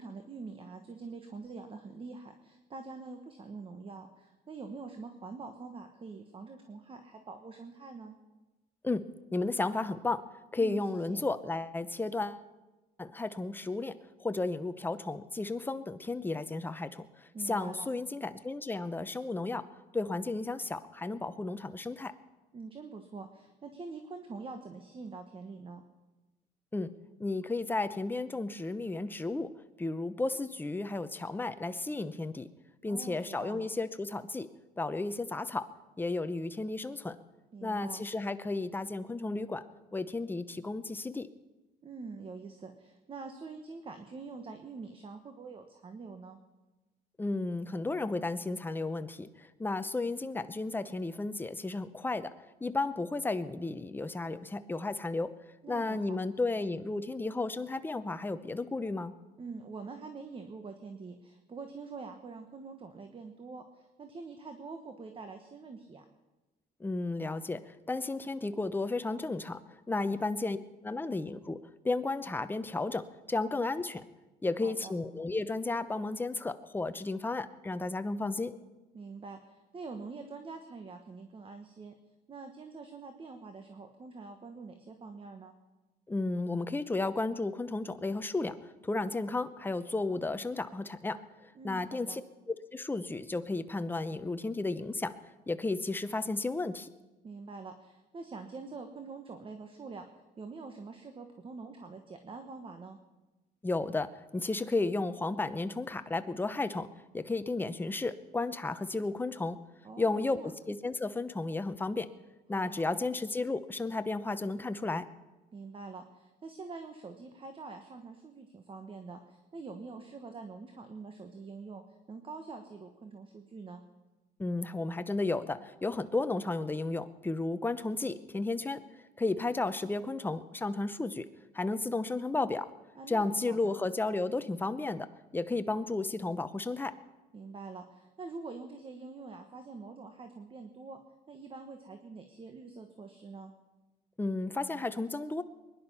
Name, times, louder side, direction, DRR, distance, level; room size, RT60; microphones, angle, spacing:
voice 1, 0.0-8.2 10.6-10.8 11.1-11.2 17.3-17.9 22.5-25.8 32.9-33.7 37.5-38.0 41.8-46.4 55.6-56.2 59.4-66.0 70.0-70.2 74.6-74.9 78.9-82.0 82.3-85.5 91.5-92.2 97.2-100.0 100.4-103.0 109.8-110.5 112.5-113.0 115.5-123.8 132.9-133.7 137.3-141.0 141.3-143.5, right 4 dB, 30° right, 6 dB, 1.3 m, -45 dB
voice 2, 8.8-12.4 13.0-17.1 17.5-19.7 19.9-22.1 26.7-26.9 27.2-29.5 29.8-32.5 32.8-34.5 34.8-35.7 36.0-37.2 37.6-39.6 39.9-41.3 47.2-52.3 52.6-55.4 55.7-59.1 66.8-69.6 69.9-74.0 74.4-78.5 86.1-91.2 91.6-92.2 92.5-95.1 95.5-96.9 103.6-106.9 107.1-109.6 110.0-112.1 112.5-115.1 124.4-128.8 129.2-131.3 131.5-132.7 133.1-135.1 135.3-136.9 144.2-145.4, left 3 dB, 10° left, 11 dB, 0.8 m, -33 dB
21.5 x 10.5 x 5.6 m, 1.1 s
cardioid pair, 110°, 17 cm